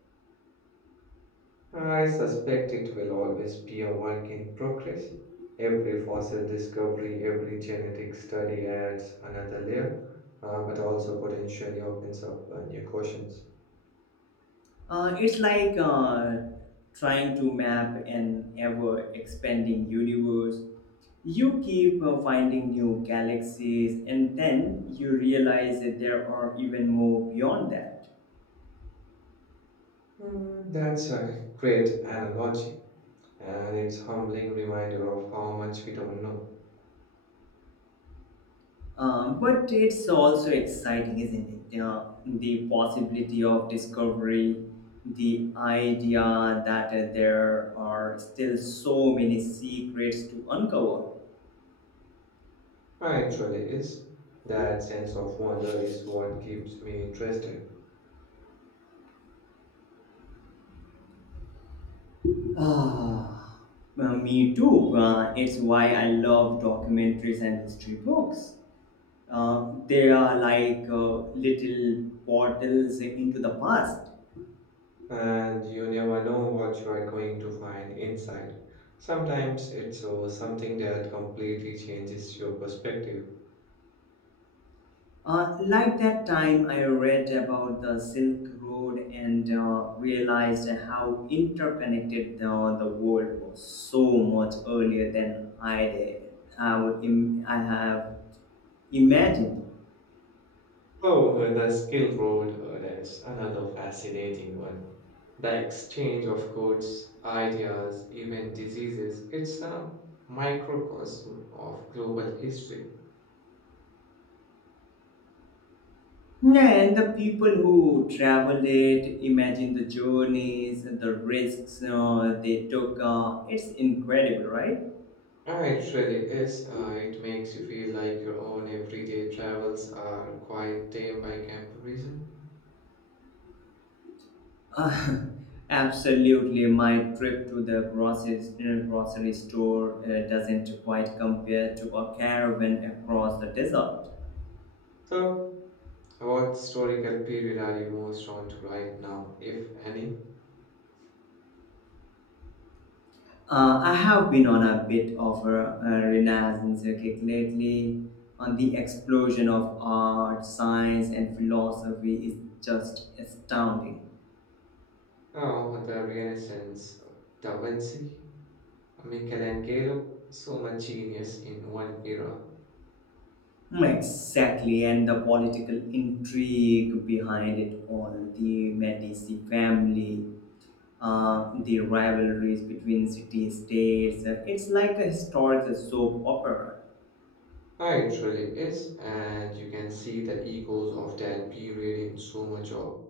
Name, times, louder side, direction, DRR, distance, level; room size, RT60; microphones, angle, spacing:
voice 1, 1.7-5.1 5.6-10.0 10.4-13.4 30.2-32.7 33.4-36.4 53.0-54.0 54.4-57.6 75.1-83.2 101.0-104.8 105.4-109.9 110.3-112.9 125.4-132.2 145.1-145.4 146.2-150.2 165.3-166.9 167.4-168.1 169.0-170.0 170.3-172.4 187.8-192.8, equal, 20° right, -4 dB, 1.3 m, -31 dB
voice 2, 14.9-16.4 16.9-20.6 21.2-27.9 39.0-44.6 45.0-51.0 62.2-63.5 64.0-68.5 69.3-72.0 72.3-73.9 85.2-96.3 96.6-98.0 98.9-99.5 116.4-124.7 134.7-135.2 135.7-143.9 153.5-157.9 158.4-162.3 162.6-162.9 163.2-164.0 173.7-180.2 181.0-186.7, left 4 dB, 40° left, 1 dB, 0.9 m, -25 dB
5.0 x 4.0 x 2.4 m, 0.72 s
wide cardioid pair, 165°, 40 cm